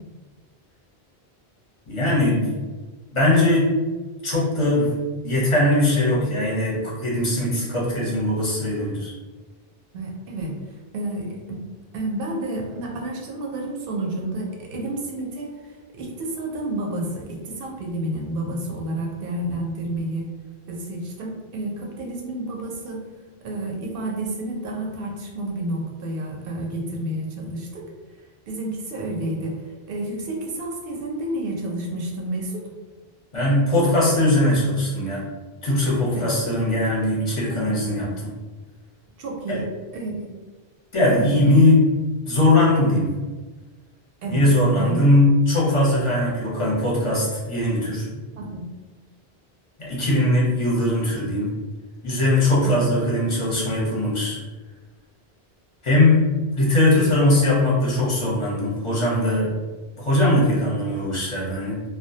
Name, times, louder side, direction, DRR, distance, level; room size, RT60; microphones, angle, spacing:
voice 1, 1.9-2.6 3.1-3.7 4.2-4.9 5.2-9.1 33.3-35.3 35.6-38.3 39.5-39.6 40.9-41.8 42.3-43.1 44.3-48.1 49.8-51.5 52.0-54.4 55.8-56.2 56.5-59.5 60.0-61.8, left 1 dB, 35° left, -5 dB, 0.6 m, -20 dB
voice 2, 9.9-10.5 10.9-11.6 11.9-15.5 15.9-20.3 20.7-23.0 23.4-27.8 28.5-29.6 29.9-32.6 36.1-36.3 37.5-37.8 39.2-40.3 41.1-41.5 44.2-45.0 48.3-48.6 52.6-52.8, right 1 dB, 65° right, 0 dB, 0.7 m, -30 dB
2.2 x 2.1 x 2.6 m, 1.3 s
omnidirectional pair, 1.1 m